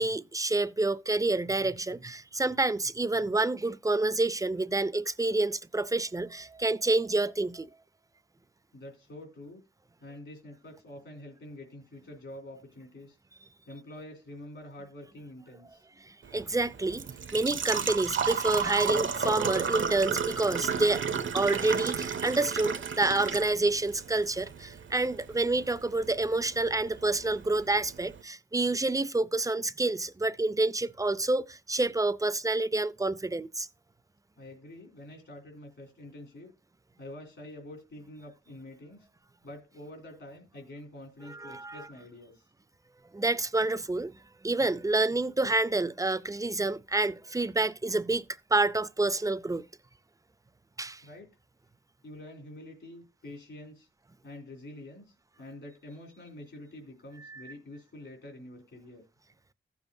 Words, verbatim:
shape your career direction. Sometimes, even one good conversation with an experienced professional can change your thinking. That's so true. And these networks often help in getting future job opportunities. Employers remember hardworking interns. Exactly. Many companies prefer hiring former interns because they already understood the organization's culture. And when we talk about the emotional and the personal growth aspect, we usually focus on skills, but internship also shape our personality and confidence. I agree. When I started my first internship, I was shy about speaking up in meetings, but over the time, I gained confidence to express my ideas. That's wonderful. Even learning to handle uh, criticism and feedback is a big part of personal growth. Right? You learn humility, patience, and resilience, and that emotional maturity becomes very useful later in your career.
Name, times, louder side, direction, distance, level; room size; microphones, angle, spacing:
voice 1, 0.0-7.7 16.0-21.0 21.3-33.7 41.3-41.9 43.1-44.1 44.4-49.7 50.8-51.0 57.3-57.4, right 2 dB, 15° right, 0.4 m, -28 dB
voice 2, 8.7-9.6 10.0-13.2 13.7-15.8 34.4-36.5 37.0-39.1 39.4-42.5 51.0-51.3 52.0-53.9 54.2-59.0, left 1 dB, 70° left, 3.1 m, -47 dB
Engine / Trickle dribble / Fill (with liquid), 16.2-28.2, right 6 dB, 70° right, 0.8 m, -34 dB
15.5 x 7.1 x 2.6 m
wide cardioid pair, 75°, 21 cm